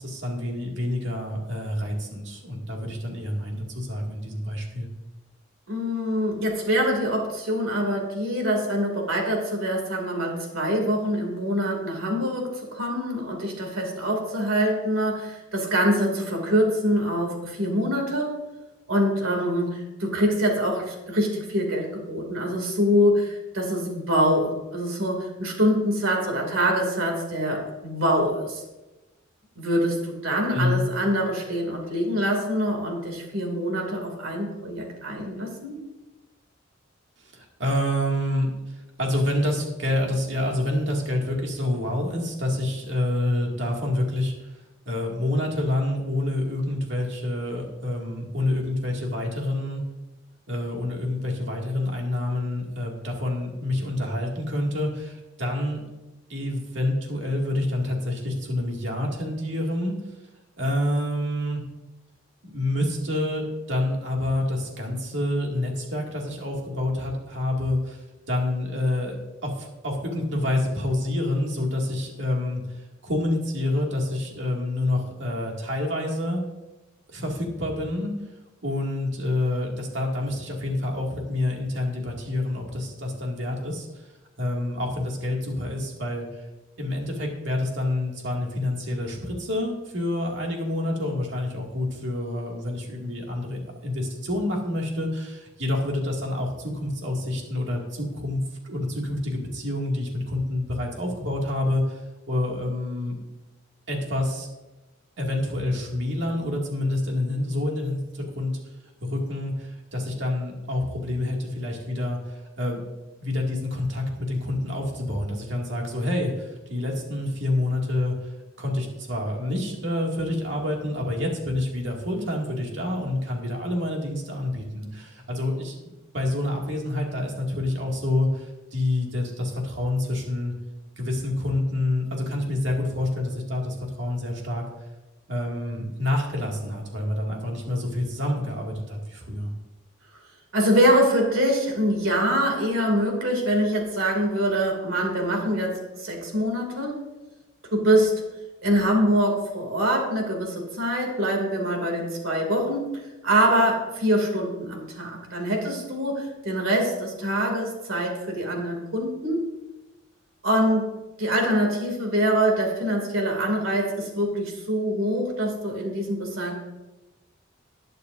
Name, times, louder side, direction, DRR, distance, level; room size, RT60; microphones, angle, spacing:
voice 1, 0.0-4.9 30.5-30.8 37.2-44.5 44.9-49.8 50.5-55.8 56.3-60.0 60.6-61.6 62.4-76.4 77.1-78.1 78.6-84.1 84.4-86.4 86.8-98.4 98.6-103.2 103.9-104.5 105.2-108.5 109.0-112.8 113.2-118.3 118.6-130.5 131.0-134.6 135.3-139.5, left 1 dB, 60° right, 0 dB, 2.2 m, -28 dB
voice 2, 5.7-18.3 18.9-28.6 29.6-35.8 140.5-147.0 147.7-148.2 148.6-159.5 160.4-160.9 161.2-166.6, equal, 85° right, 1 dB, 2.6 m, -24 dB
20.0 x 6.7 x 2.6 m, 1.1 s
head